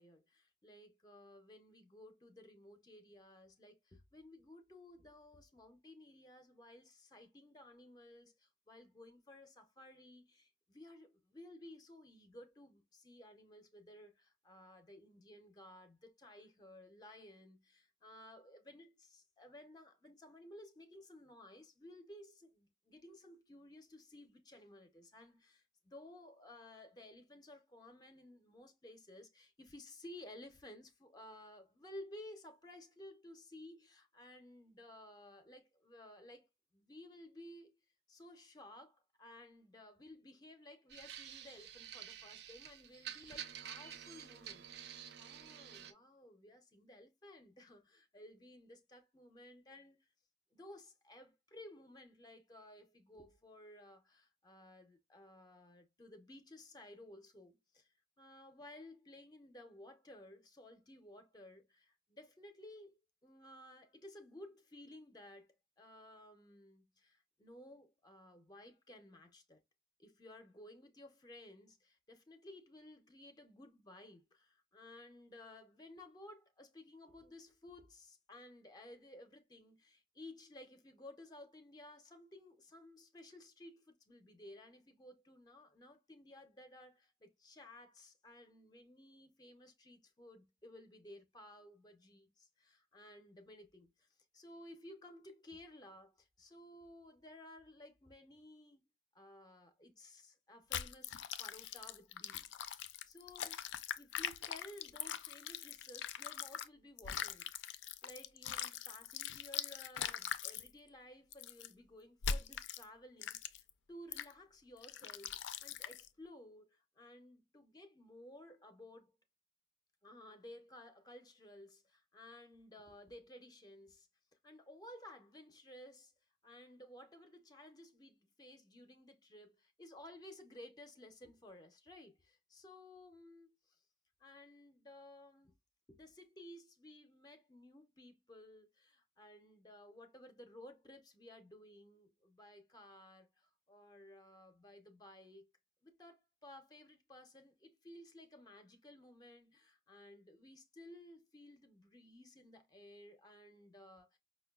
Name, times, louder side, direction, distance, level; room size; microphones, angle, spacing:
voice 1, 0.0-36.5 36.7-37.7 38.1-50.1 50.5-57.9 58.2-69.6 70.0-94.1 94.3-98.8 99.1-103.6 104.0-107.5 108.0-119.2 120.0-124.1 124.4-126.1 126.4-133.8 134.2-135.5 135.9-145.5 145.8-154.2, left 1 dB, 20° left, 0.4 m, -56 dB
sound 1, 40.9-45.9, right 9 dB, 65° right, 0.4 m, -50 dB
sound 2, 100.7-106.7 107.0-110.7 111.3-111.7 112.2-112.8 113.2-113.7 114.1-114.3 114.8-116.1, left 8 dB, 90° left, 0.3 m, -42 dB
5.1 x 2.2 x 2.2 m
head